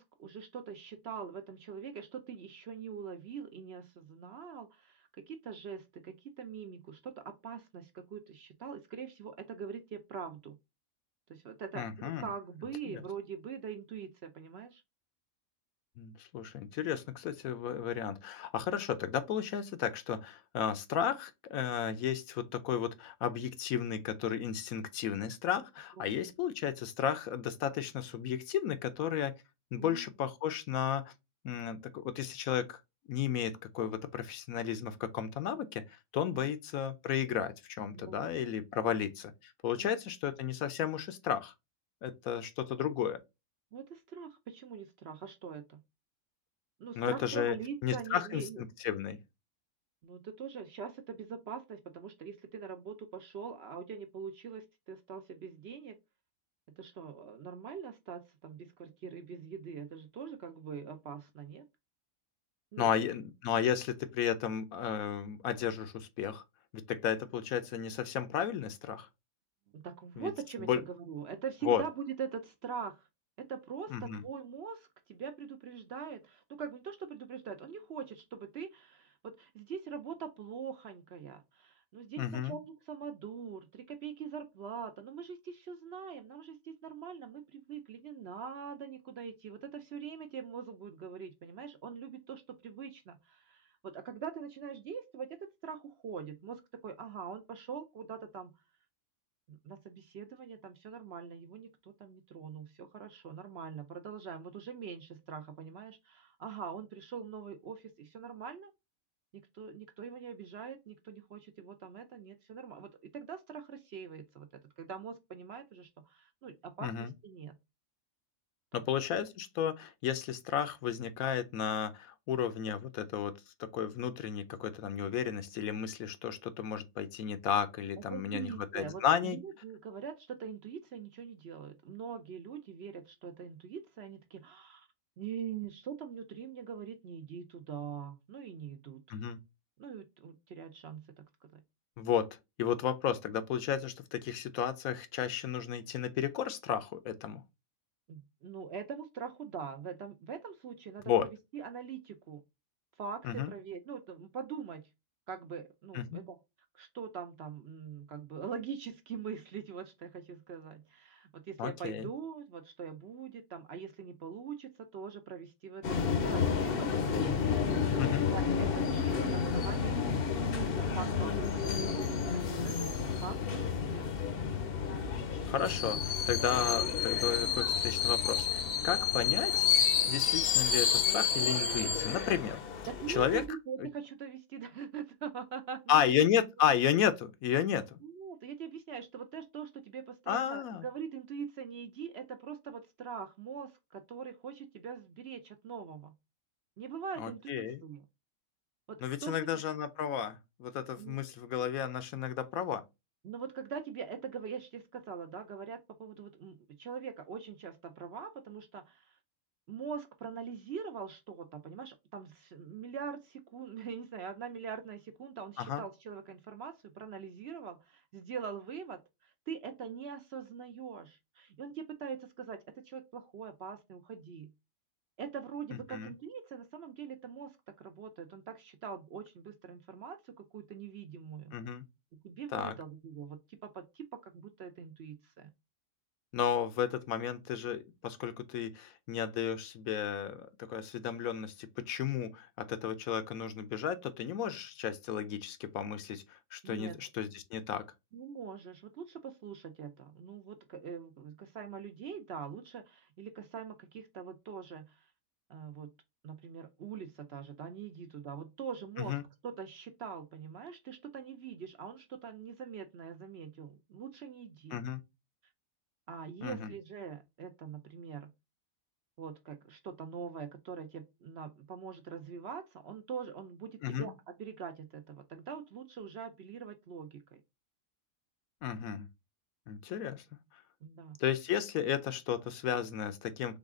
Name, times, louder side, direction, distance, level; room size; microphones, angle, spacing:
voice 1, 0.0-10.6 11.3-14.8 26.0-26.2 29.8-30.1 36.3-36.5 37.9-38.3 38.8-39.0 39.8-40.0 43.7-45.8 46.8-48.6 50.0-56.0 56.8-61.7 62.7-62.9 69.7-73.1 73.4-98.5 99.5-108.7 109.3-117.6 118.7-118.8 128.0-134.9 135.2-139.2 139.8-141.3 141.5-141.6 148.1-152.4 153.0-154.9 155.3-156.4 156.7-172.9 173.2-174.4 182.9-186.0 188.0-196.1 196.8-198.0 198.9-199.6 201.0-201.2 203.2-209.2 209.7-224.5 225.2-231.6 232.1-235.5 246.6-247.0 248.1-255.1 255.5-255.9 256.2-264.8 266.1-268.3 269.2-277.4 280.8-281.2, right 7 dB, 65° right, 0.7 m, -43 dB
voice 2, 11.7-12.3 12.9-13.0 16.0-29.3 29.7-31.1 31.4-32.8 33.1-41.5 42.0-43.2 47.0-47.5 47.8-49.2 62.8-66.4 66.7-69.1 70.2-70.3 70.7-70.8 71.6-71.8 73.9-74.2 82.2-82.6 116.8-117.1 118.7-129.4 139.1-139.4 142.0-142.3 142.6-147.4 151.1-151.3 153.2-153.5 155.9-156.2 161.6-162.1 168.0-168.3 175.5-179.7 180.1-182.6 183.1-183.4 185.9-188.0 190.3-190.8 197.2-197.8 199.0-202.8 215.6-215.8 225.9-226.1 231.5-231.8 232.5-232.7 236.3-247.9 259.0-259.2 264.7-265.0 266.4-266.7 273.8-274.1 278.6-279.1 279.7-280.2 281.2-283.6, left 9 dB, 80° left, 1.1 m, -33 dB
sound 1, 165.8-183.5, left 7 dB, 55° left, 0.7 m, -30 dB
4.0 x 3.5 x 3.6 m
omnidirectional pair, 1.5 m